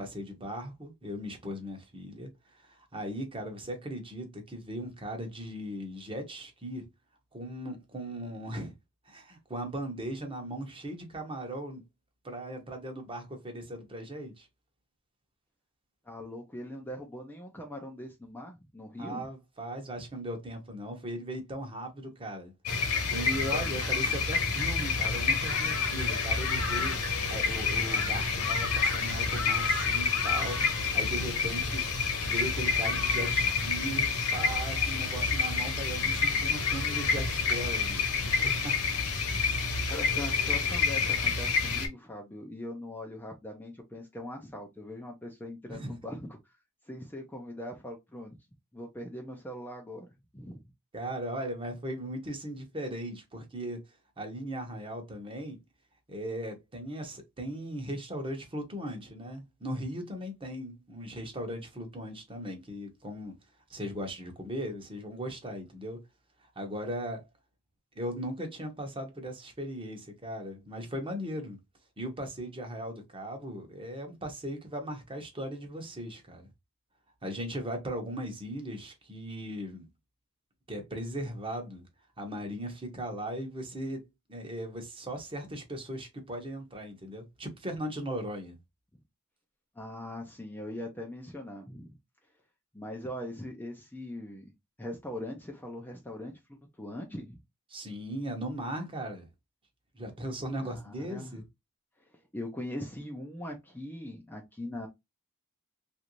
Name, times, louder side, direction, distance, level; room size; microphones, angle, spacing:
voice 1, 0.0-6.9 7.3-8.8 9.1-11.8 12.2-14.5 19.0-22.5 23.1-27.0 27.3-31.8 32.2-38.8 45.7-46.0 50.9-53.8 54.2-55.6 56.1-63.4 63.7-66.0 66.6-67.2 67.9-71.6 72.0-76.5 77.2-79.9 80.7-81.9 82.2-88.6 97.7-99.3 99.9-101.4, right 1 dB, 25° right, 0.9 m, -38 dB
voice 2, 16.0-19.3 39.9-46.4 46.9-48.4 48.7-50.6 89.7-91.9 92.7-94.5 94.8-97.4 100.6-101.3 102.3-104.9, left 1 dB, 10° left, 0.5 m, -41 dB
sound 1, 22.6-41.9, left 5 dB, 65° left, 1.0 m, -28 dB
3.1 x 2.6 x 3.0 m
head